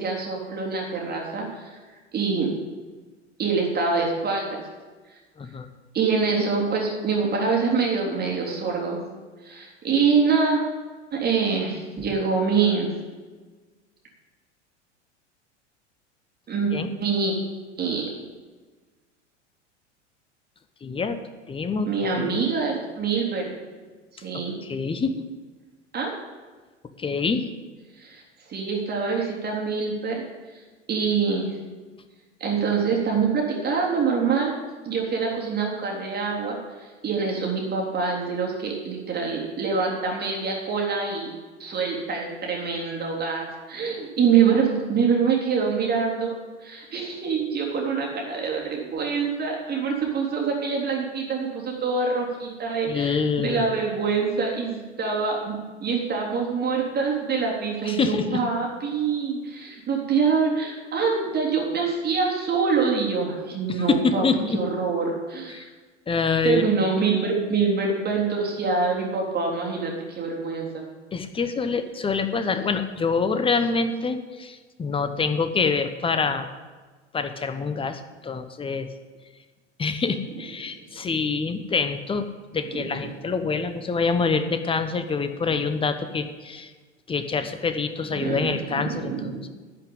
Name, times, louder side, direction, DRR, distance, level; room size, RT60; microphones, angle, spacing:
voice 1, 0.0-1.7 2.1-2.5 3.4-4.6 5.9-9.0 9.4-10.6 11.1-12.9 16.5-16.7 17.0-17.3 17.8-18.0 21.9-23.6 24.2-24.6 25.9-26.1 28.0-28.2 28.5-30.2 30.9-31.5 32.4-34.5 34.9-36.6 37.0-41.3 41.6-46.3 46.6-64.2 64.5-65.7 66.4-70.8 82.7-83.1 88.1-89.4, right 5 dB, 25° right, -1 dB, 3.4 m, -25 dB
voice 2, 20.8-21.2 21.5-21.9 24.6-25.3 27.0-27.5 52.9-53.6 57.8-58.4 63.7-64.6 65.5-65.6 66.1-66.7 71.1-76.5 77.1-78.9 79.8-82.3 82.5-86.7 87.1-89.5, left 4 dB, 15° left, 9 dB, 1.0 m, -26 dB
11.5 x 5.8 x 8.7 m, 1.4 s
figure-of-eight pair, 85°, 36 cm